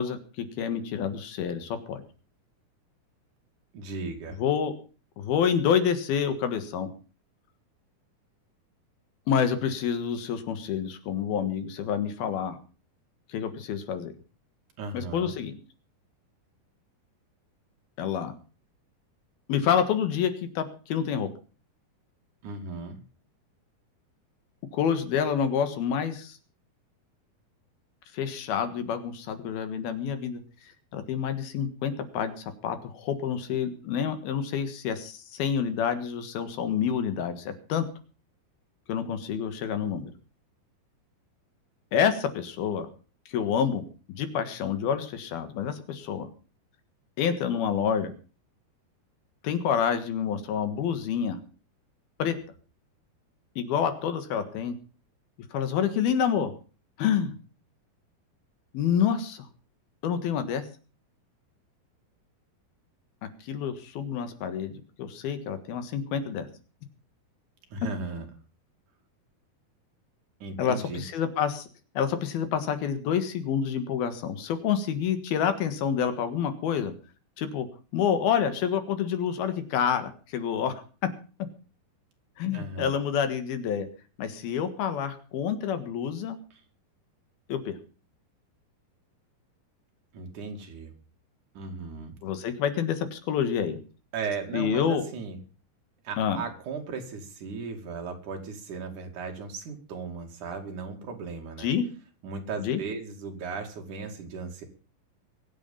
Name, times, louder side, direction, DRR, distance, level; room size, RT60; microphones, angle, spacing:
voice 1, 0.0-2.0 4.4-4.7 5.2-6.9 9.3-12.6 13.3-14.1 14.9-15.6 18.0-18.3 19.5-21.3 24.7-26.4 28.1-30.4 30.9-37.8 38.9-40.1 41.9-42.9 43.3-43.8 44.1-46.3 47.2-48.1 49.4-51.4 52.2-52.4 53.6-54.7 55.5-56.5 57.0-57.3 58.7-59.5 60.0-60.6 63.4-64.7 65.0-66.5 70.6-71.7 71.9-76.9 77.4-77.7 77.9-80.8 82.4-83.9 84.2-86.4 87.5-87.8 92.2-93.8 94.5-95.0 96.2-96.4 101.6-101.8 102.6-102.8, left 8 dB, 70° left, 10 dB, 3.4 m, -28 dB
voice 2, 3.7-4.4 14.8-15.3 22.4-23.0 67.7-68.3 70.4-71.0 82.5-82.9 86.5-86.6 90.1-90.9 91.6-92.2 94.1-95.4 96.0-101.7 102.2-104.6, right 4 dB, 55° right, 4 dB, 3.7 m, -36 dB
23.5 x 8.3 x 5.5 m, 0.37 s
omnidirectional pair, 4.6 m